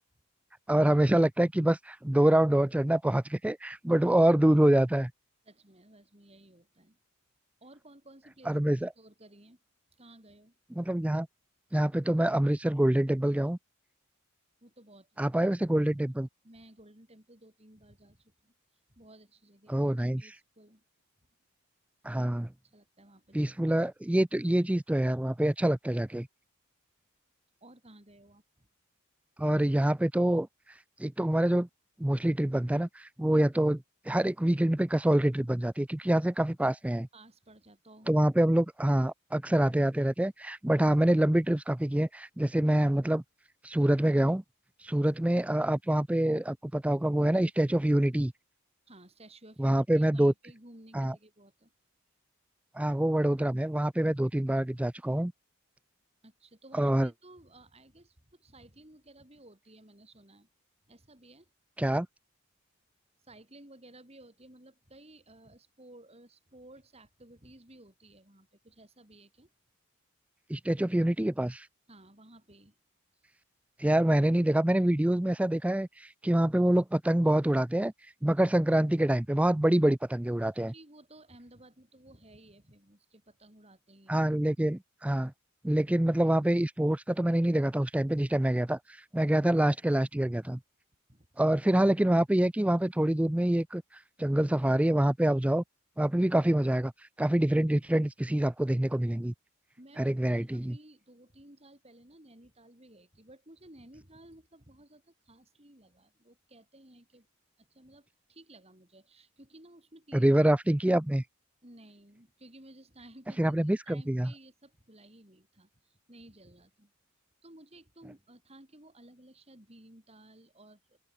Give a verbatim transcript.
और हमेशा लगता है कि बस दो राउंड और चढ़ना है, पहुंच गए, बट वो और दूर हो जाता है। सच में सच में यही होता है। और कौन कौन सी और प्लेसेस हमेशा, एक्सप्लोर करी हैं? कहाँ गए हो? मतलब यहाँ यहाँ पे तो मैं अमृतसर गोल्डन टेम्पल गया हूँ। वो तो बहुत आप आए वैसे गोल्डन टेम्पल? मैं गोल्डन टेम्पल दो तीन बार जा चुकी हूँ। बहुत अच्छी जगह है, ओह बहुत नाइस। पीसफुल। हाँ, अच्छा लगता है वहाँ पे जाके। पीसफुल है। ये तो ये चीज तो है यार, वहाँ पे अच्छा लगता है जाके। और कहाँ गए हो आप? और यहाँ पे तो एक तो हमारा जो मोस्टली ट्रिप बनता है ना, वो या तो हर एक वीकेंड पे कसौल की ट्रिप बन जाती है, क्योंकि यहाँ से काफी पास में है। पास पड़ जाता तो होगा। वहाँ पे हम लोग हाँ अक्सर आते आते रहते हैं। बट हाँ, मैंने लंबी ट्रिप्स काफी की है। जैसे मैं मतलब सूरत में गया हूँ। सूरत में अ, आप वहाँ पे आपको पता होगा, वो है ना स्टैचू ऑफ यूनिटी। हाँ, स्टैचू ऑफ वहाँ पे यूनिटी मैं दो, वहाँ पे घूमने की हाँ जगह बहुत है। हाँ, वो वडोदरा में, वहाँ पे मैं दो तीन बार जा चुका हूँ। अच्छा, तो वहाँ पे और तो आई गेस कुछ साइकिलिंग वगैरह भी होती है, मैंने सुना है। ऐसा भी है? क्या? साइकिलिंग वगैरह भी होती है, मतलब कई स्पोर्ट्स एक्टिविटीज भी होती है वहाँ पे, कुछ ऐसा भी है क्या? स्टैचू ऑफ यूनिटी के पास? हाँ, वहाँ पे ही। यार मैंने नहीं देखा, मैंने वीडियोस में ऐसा देखा है कि वहां पे वो लोग पतंग बहुत उड़ाते हैं। मकर संक्रांति के टाइम पे बहुत बड़ी बड़ी पतंगे उड़ाते हैं। क्योंकि वो तो अहमदाबाद में तो वो है ही है फेमस, कि पतंग उड़ाते ही हैं। हाँ लेकिन हाँ लेकिन मतलब वहां पे स्पोर्ट्स का तो मैंने नहीं देखा था उस टाइम पे, जिस टाइम मैं गया था। मैं गया था लास्ट के लास्ट ईयर गया था। और फिर हाँ, लेकिन वहां पे ये है कि वहां पे थोड़ी दूर में ही एक जंगल सफारी है, वहां पे आप जाओ। वहां पे भी काफी मजा आएगा। काफी डिफरेंट डिफरेंट स्पीसीज आपको देखने को मिलेंगी, मैं हर एक पता है वेराइटी की। अभी दो तीन साल पहले ना नैनीताल भी गई थी, बट मुझे नैनीताल मतलब बहुत ज़्यादा खास नहीं लगा। लोग कहते हैं कि अच्छा, मतलब ठीक लगा मुझे, क्योंकि ना उसमें तीन रिवर दिन राफ्टिंग की आपने? नहीं, क्योंकि मैं जिस टाइम या पे फिर गई आपने थी मिस उस कर टाइम दिया? पे ये सब खुला ही नहीं था, नहीं चल रहा था। तो मुझे एक तो अ, था कि वो अलग अलग शायद भीमताल और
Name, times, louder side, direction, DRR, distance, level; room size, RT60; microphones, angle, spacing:
voice 1, 0.7-5.1 8.5-8.9 10.8-11.3 11.7-13.6 15.2-16.3 19.7-20.2 22.0-22.5 23.3-26.3 29.4-30.5 31.0-31.7 32.0-37.1 38.1-43.2 43.6-44.4 44.8-48.3 49.6-50.3 50.9-51.1 52.8-55.3 56.8-57.1 61.8-62.1 70.5-71.7 73.8-77.9 78.2-80.7 84.1-85.3 85.6-88.8 89.1-90.6 91.4-93.8 94.2-95.6 96.0-96.9 97.2-99.3 100.0-100.8 110.1-111.2 113.4-114.3, right 1 dB, 5° right, 0.3 m, -26 dB
voice 2, 5.4-7.0 7.6-8.5 8.9-9.6 10.0-10.6 14.6-15.3 16.4-18.5 18.9-20.8 22.6-23.5 27.6-28.7 37.1-38.2 48.9-51.7 56.2-60.5 60.9-61.5 63.2-69.5 71.9-72.8 80.4-84.2 84.5-84.6 91.1-91.4 99.8-107.3 107.6-110.3 111.6-116.9 117.4-121.0, right 1 dB, 30° right, 4.7 m, -55 dB
open air
head